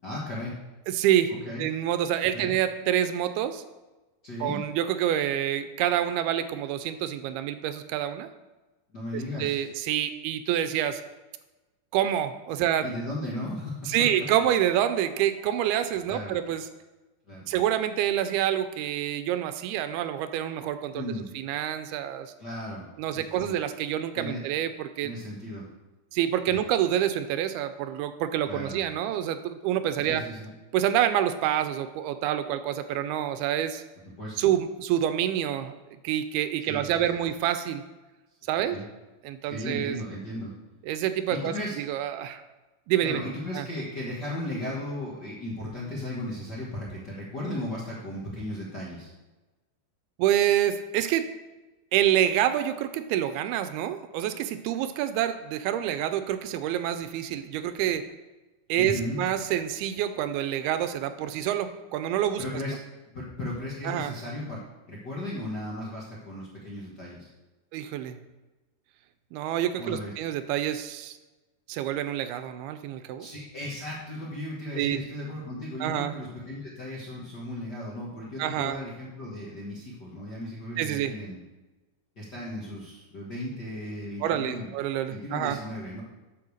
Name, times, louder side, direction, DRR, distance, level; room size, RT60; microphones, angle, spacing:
voice 1, 0.0-0.5 1.3-1.7 2.3-2.5 4.2-4.6 8.9-9.7 12.6-13.7 16.1-16.4 17.3-17.5 20.9-21.3 22.4-22.9 23.1-23.5 24.1-24.4 25.0-25.7 26.5-26.6 28.4-28.8 30.0-30.5 34.2-34.5 36.6-37.0 38.7-38.8 39.5-40.5 41.3-41.8 43.0-49.1 58.8-59.2 62.4-62.7 63.1-64.6 64.9-67.3 69.8-70.1 73.2-81.4 82.1-84.7 85.1-86.0, left 1 dB, 45° left, -7 dB, 1.3 m, -36 dB
voice 2, 0.9-1.3 1.6-3.6 4.4-8.3 9.4-11.0 11.9-12.9 13.9-16.7 17.5-21.1 21.4-22.3 23.0-25.1 26.1-30.2 30.7-33.8 34.4-35.7 36.0-37.8 38.5-38.8 39.2-40.0 40.9-42.4 42.9-43.2 43.5-43.7 50.2-51.3 51.9-58.0 58.7-62.4 63.9-64.1 67.7-68.2 69.3-71.2 71.7-73.3 74.8-75.0 75.8-76.1 78.4-78.8 80.8-81.1 84.2-85.6, right 11 dB, 85° right, 10 dB, 2.5 m, -27 dB
8.4 x 6.3 x 6.5 m, 1.1 s
omnidirectional pair, 4.5 m